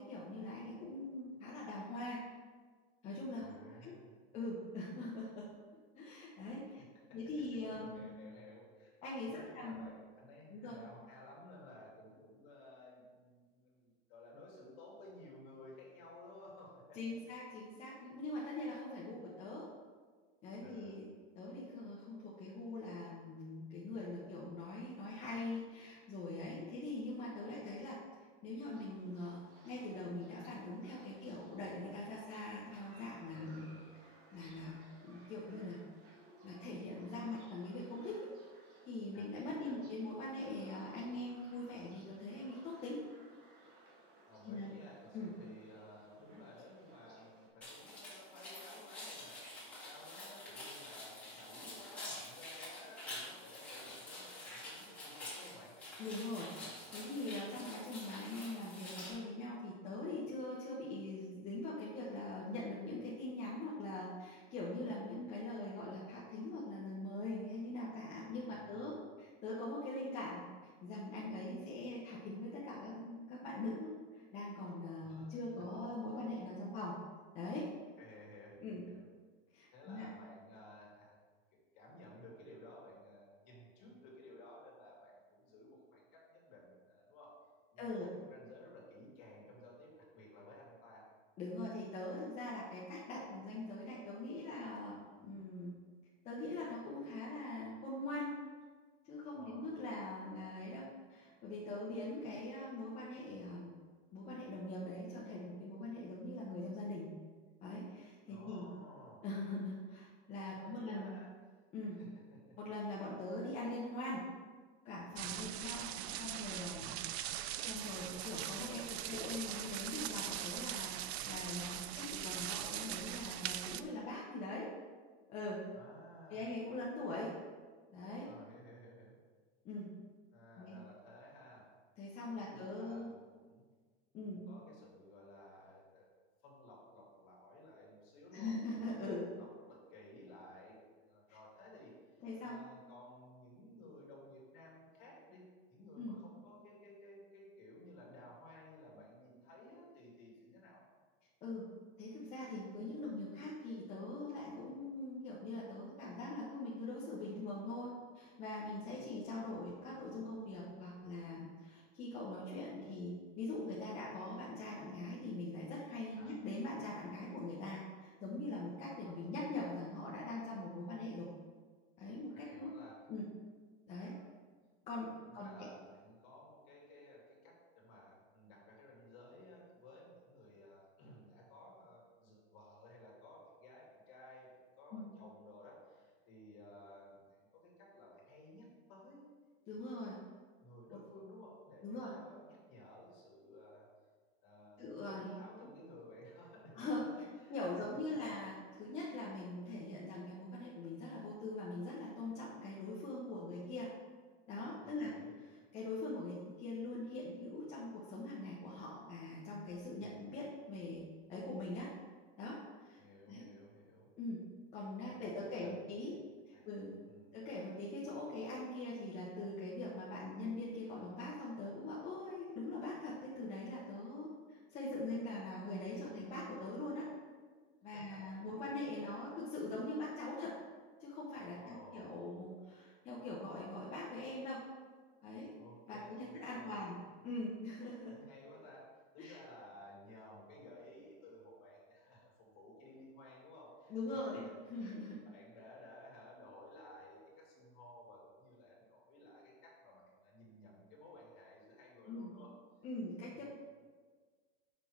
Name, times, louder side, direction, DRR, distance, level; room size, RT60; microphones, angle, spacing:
voice 1, 0.0-2.2 3.0-3.5 3.8-3.9 4.3-5.5 6.0-6.8 7.1-8.0 9.0-9.8 10.5-10.8 16.9-19.7 20.4-21.0 21.4-28.0 28.4-33.7 34.3-35.8 36.4-38.3 38.9-43.0 44.4-44.8 45.1-45.3 56.0-56.5 56.9-70.4 70.8-77.0 77.3-77.7 78.6-78.8 79.5-80.1 87.8-88.1 91.4-95.7 96.2-98.3 99.1-103.7 104.1-107.1 107.6-108.7 109.2-111.1 111.7-112.0 112.6-114.2 114.8-117.3 117.6-120.9 121.3-124.7 125.3-125.6 126.3-127.3 127.9-128.3 129.6-129.9 130.6-130.8 132.0-133.1 134.1-134.4 138.3-139.3 142.2-142.7 146.0-146.2 151.4-151.7 152.0-171.3 172.0-172.7 173.1-173.3 173.9-174.1 174.8-175.7 184.9-185.1 189.7-190.2 191.8-192.1 194.8-195.4 196.7-197.1 197.5-198.5 198.8-203.9 204.5-205.1 205.7-211.9 212.4-213.0 213.3-213.4 214.2-214.4 214.7-216.1 216.6-217.0 217.3-227.1 227.8-230.5 231.0-234.6 235.2-235.6 235.9-237.0 237.2-238.2 239.2-239.4 243.9-245.2 252.1-252.3 252.8-253.5, left 2 dB, 20° left, -6 dB, 0.9 m, -43 dB
voice 2, 3.4-4.2 6.8-7.2 7.7-17.0 20.6-21.0 33.3-33.9 37.1-37.3 39.1-39.2 39.6-39.8 44.3-55.8 56.6-56.9 68.5-69.0 75.0-75.5 78.0-78.6 78.9-79.1 79.7-81.2 81.5-87.4 87.7-91.1 99.3-99.7 108.3-109.2 110.5-111.4 112.0-112.6 115.2-115.5 116.8-117.0 125.7-126.5 128.2-129.2 130.3-131.7 132.3-133.7 134.2-136.1 136.4-145.4 145.7-150.8 166.1-166.4 169.0-169.2 172.3-173.1 173.9-174.3 175.2-189.2 189.7-190.3 190.6-193.9 194.4-198.5 198.8-198.9 204.8-205.3 210.0-210.3 213.0-214.1 215.0-216.2 216.5-216.7 217.1-217.3 227.9-228.6 229.0-229.3 231.5-232.1 235.6-236.9 238.0-244.4 244.8-252.5 253.3-253.5, left 1 dB, 45° left, -3 dB, 2.2 m, -57 dB
sound 1, 28.6-47.5, right 2 dB, 55° right, 2.1 m, -63 dB
sound 2, 47.6-59.1, left 1 dB, 5° left, 1.9 m, -48 dB
sound 3, 115.2-123.8, right 12 dB, 75° right, 0.5 m, -41 dB
6.1 x 5.7 x 4.7 m, 1.5 s
supercardioid pair, 165°, 32 cm